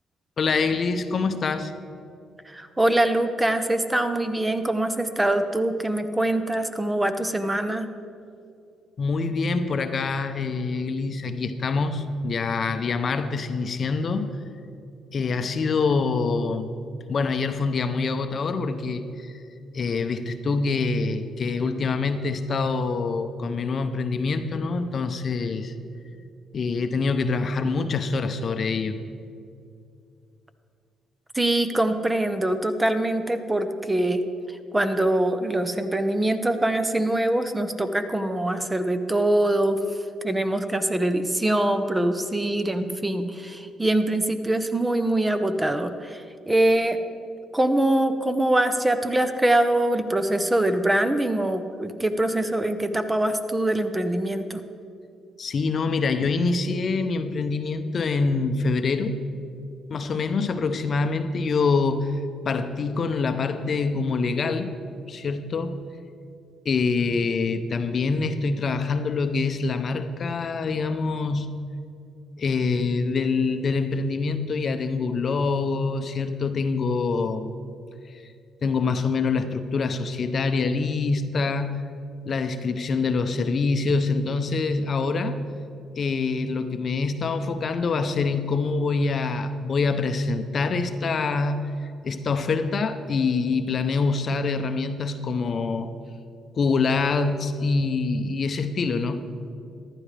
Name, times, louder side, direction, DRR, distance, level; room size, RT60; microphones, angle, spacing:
voice 1, 0.4-1.7 9.0-14.3 15.1-16.7 17.1-19.4 19.7-25.7 26.5-28.9 55.4-59.2 59.9-62.2 62.4-64.7 65.1-65.8 66.6-71.5 72.4-77.5 78.1-78.3 78.6-81.8 82.2-85.4 85.9-95.9 96.6-99.3, left 4 dB, 50° left, 8 dB, 0.7 m, -25 dB
voice 2, 2.5-7.9 31.3-34.2 34.7-39.8 40.2-47.0 47.5-54.6, right 1 dB, 15° right, 9 dB, 0.8 m, -23 dB
14.5 x 11.5 x 3.4 m, 2.5 s
supercardioid pair, 75°, 0 cm